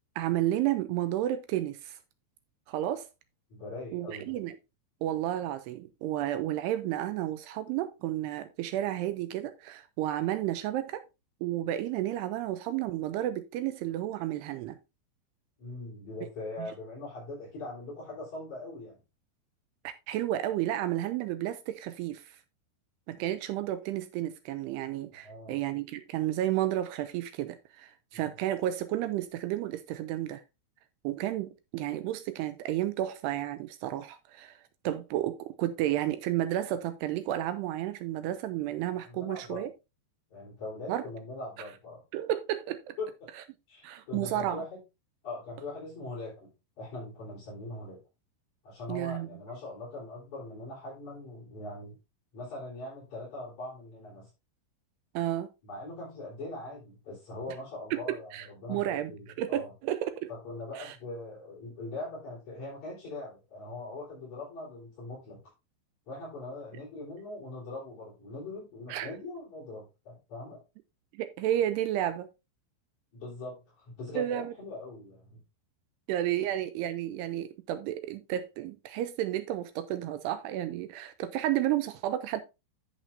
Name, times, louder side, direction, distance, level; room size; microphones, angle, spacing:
voice 1, 0.2-2.0 2.7-3.1 3.9-4.6 5.0-11.0 11.4-14.8 16.6-16.7 19.8-22.4 23.1-30.4 31.0-39.7 40.9-41.1 42.1-43.0 43.8-44.6 48.9-49.3 55.1-55.5 57.9-59.1 59.4-60.3 60.8-61.0 68.9-69.1 71.1-72.3 74.2-74.5 76.1-82.4, right 13 dB, 90° right, 2.4 m, -32 dB
voice 2, 3.5-4.4 15.6-19.0 25.2-25.6 28.1-28.3 39.1-39.7 40.3-42.0 43.0-43.1 43.7-44.8 45.2-46.5 46.8-48.0 48.6-52.0 52.3-54.3 55.6-59.7 60.3-65.4 66.1-70.6 73.1-75.4, left 2 dB, 40° left, 4.9 m, -41 dB
11.5 x 7.4 x 2.7 m
omnidirectional pair, 5.3 m